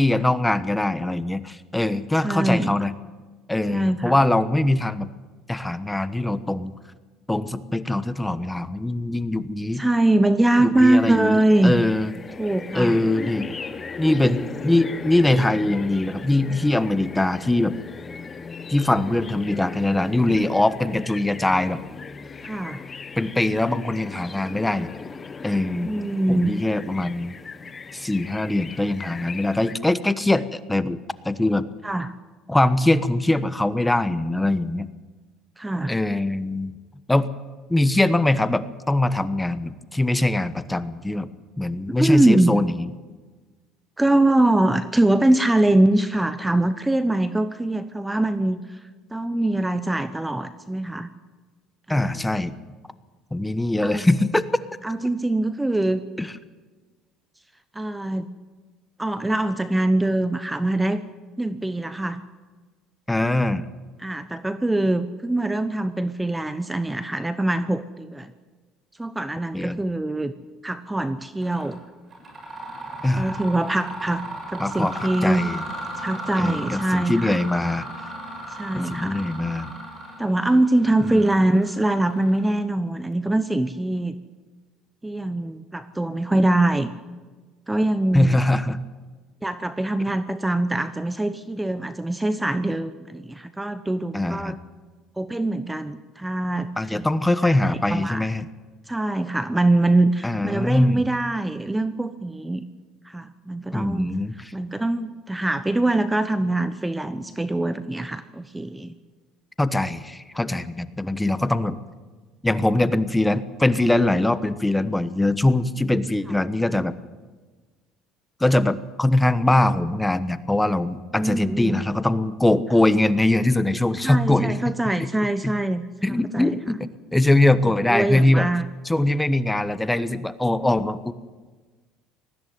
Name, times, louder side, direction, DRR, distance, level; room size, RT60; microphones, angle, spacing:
voice 1, 0.0-2.9 3.5-5.1 5.5-6.7 7.3-9.8 10.6-12.1 12.7-13.5 14.0-17.7 18.7-21.8 23.2-24.9 25.4-25.9 26.3-27.3 27.9-31.0 31.2-31.7 32.5-34.9 35.9-36.7 37.1-37.3 37.7-41.3 41.6-42.9 51.9-52.6 53.3-54.4 56.2-56.3 63.1-63.6 69.5-69.8 73.0-73.4 74.6-75.6 76.4-77.9 78.7-79.7 81.1-81.2 88.1-88.8 94.1-94.5 96.8-98.4 100.2-101.0 103.7-104.3 109.6-111.7 112.4-116.9 118.4-124.6 125.0-125.1 125.4-125.5 126.0-126.8 127.1-128.5 128.8-131.1, left 1 dB, 10° left, 14 dB, 1.1 m, -22 dB
voice 2, 2.2-2.7 3.7-4.1 9.7-11.7 12.4-13.0 22.4-22.8 25.8-26.6 31.8-32.1 35.6-35.9 42.0-42.5 44.0-48.8 49.1-51.1 51.9-52.3 53.8-54.1 54.8-56.0 57.7-58.3 59.0-61.0 61.4-62.2 64.0-68.3 69.0-70.3 70.6-71.8 73.2-75.5 76.0-77.4 78.5-79.2 80.2-84.2 85.0-86.9 87.7-88.3 89.4-94.6 95.2-97.1 97.4-98.3 98.9-102.7 103.0-104.1 104.5-109.0 116.3-116.4 121.1-121.8 124.0-126.6 127.9-128.6, right 1 dB, 10° right, 12 dB, 0.9 m, -23 dB
sound 1, 10.7-29.8, left 5 dB, 30° left, 1.2 m, -38 dB
Mechanisms, 71.4-71.7 72.1-82.7, right 1 dB, 35° right, 7.1 m, -36 dB
20.0 x 14.5 x 9.3 m, 1.3 s
supercardioid pair, 100°, 0 cm